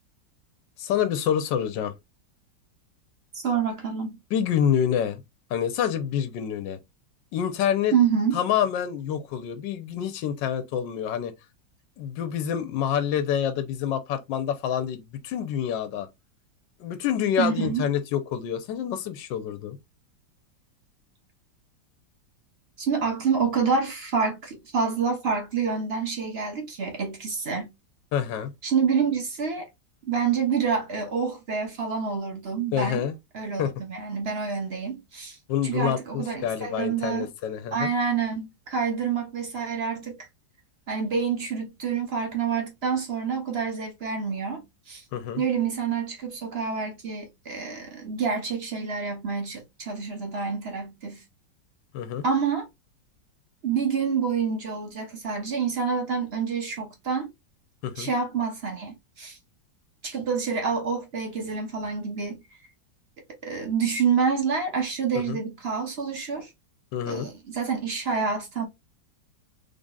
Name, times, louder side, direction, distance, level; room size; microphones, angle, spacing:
voice 1, 0.8-1.9 4.3-5.2 5.5-6.8 7.3-7.9 8.3-11.3 12.0-16.1 16.8-19.8 28.1-28.5 32.7-33.1 33.6-33.7 35.5-37.9 45.1-45.4 51.9-52.2 57.8-58.1 65.1-65.4 66.9-67.3, left 9 dB, 80° left, 1.3 m, -27 dB
voice 2, 3.3-4.2 7.9-8.4 17.4-17.9 22.8-27.7 28.6-29.7 30.1-33.0 33.3-35.4 35.6-37.3 37.7-40.3 40.9-45.0 45.4-51.2 52.2-52.7 53.6-57.3 58.0-59.4 60.0-62.4 63.4-66.5 67.1-68.6, right 6 dB, 50° right, 0.8 m, -27 dB
3.9 x 3.4 x 2.3 m
omnidirectional pair, 2.0 m